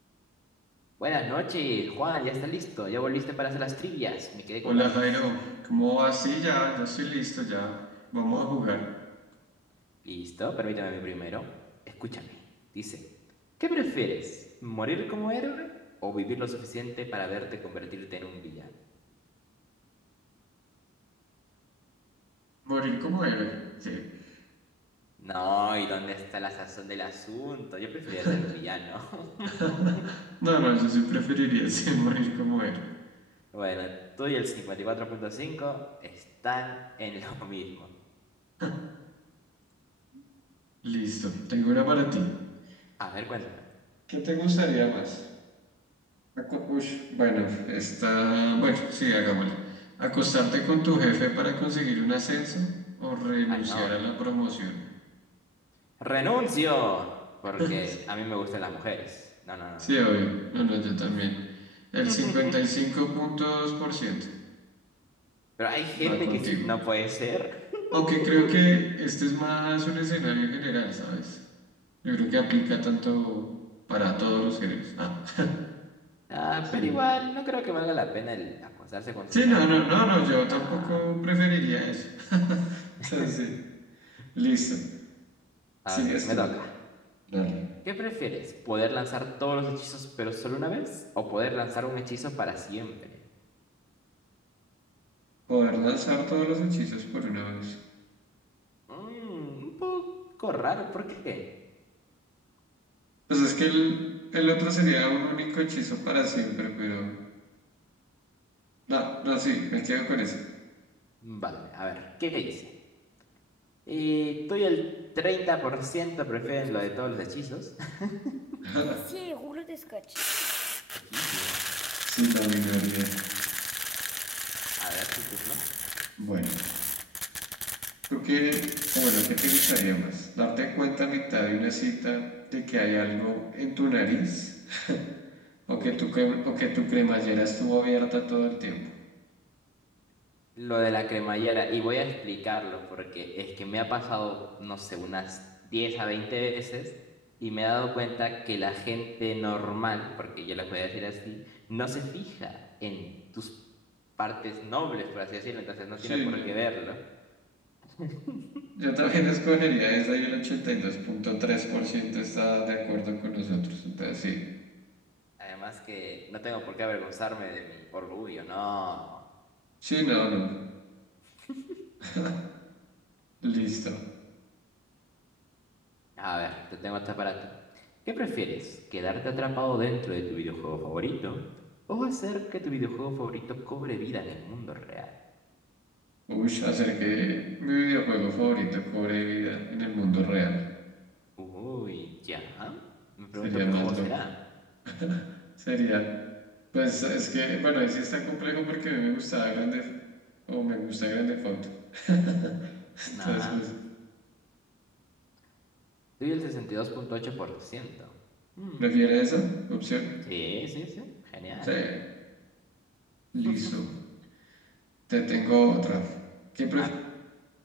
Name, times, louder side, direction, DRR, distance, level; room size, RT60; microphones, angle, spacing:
voice 1, 1.0-4.9 10.0-11.4 12.0-12.4 12.7-13.0 13.6-14.4 14.6-15.7 16.0-18.7 25.2-29.7 33.5-33.9 34.2-37.9 43.0-43.6 53.5-53.9 56.0-57.2 57.4-60.0 62.1-62.5 65.6-68.5 76.3-79.8 80.5-81.0 83.0-83.3 85.8-86.7 87.9-92.9 98.9-100.0 100.4-101.4 111.2-112.6 113.9-114.8 115.1-118.1 121.1-121.6 124.8-125.6 135.7-136.0 140.6-145.4 145.6-146.9 147.4-152.5 152.8-153.5 154.2-157.0 158.0-158.4 165.4-169.2 171.5-171.6 176.2-177.4 177.7-181.4 181.9-185.1 191.4-192.8 193.2-194.3 203.1-203.6 206.2-207.9 208.6-208.9 210.3-211.1 211.3-211.7 213.4-213.5 216.8-216.9, left 1 dB, 15° left, 1 dB, 1.6 m, -32 dB
voice 2, 4.6-7.7 8.1-8.8 22.7-23.5 23.8-24.0 28.1-28.4 29.4-32.8 38.6-38.7 40.8-42.3 44.1-45.2 46.4-54.8 57.6-57.7 59.8-61.4 61.9-64.3 66.0-66.7 67.9-71.4 72.0-73.6 73.9-75.5 76.7-76.9 79.3-83.5 84.3-84.8 85.9-86.5 87.3-87.7 95.5-97.7 103.3-104.0 104.3-107.2 108.9-110.4 118.6-119.0 122.1-123.1 126.2-126.5 128.1-128.7 128.9-135.0 135.7-138.8 156.0-156.5 158.8-164.4 169.8-170.5 172.0-172.3 173.4-174.0 186.3-190.6 193.4-194.1 194.9-195.2 195.7-196.1 196.7-199.9 200.5-201.6 201.9-202.7 203.0-203.7 208.8-210.1 211.6-212.0 213.3-213.9 215.1-216.1 216.6-216.9, right 1 dB, 90° right, 0 dB, 3.0 m, -27 dB
sound 1, 116.4-116.9 118.8-126.1 126.4-128.1 128.5-129.8, equal, ahead, 0.4 m, -32 dB
15.5 x 12.5 x 6.5 m, 1.2 s
head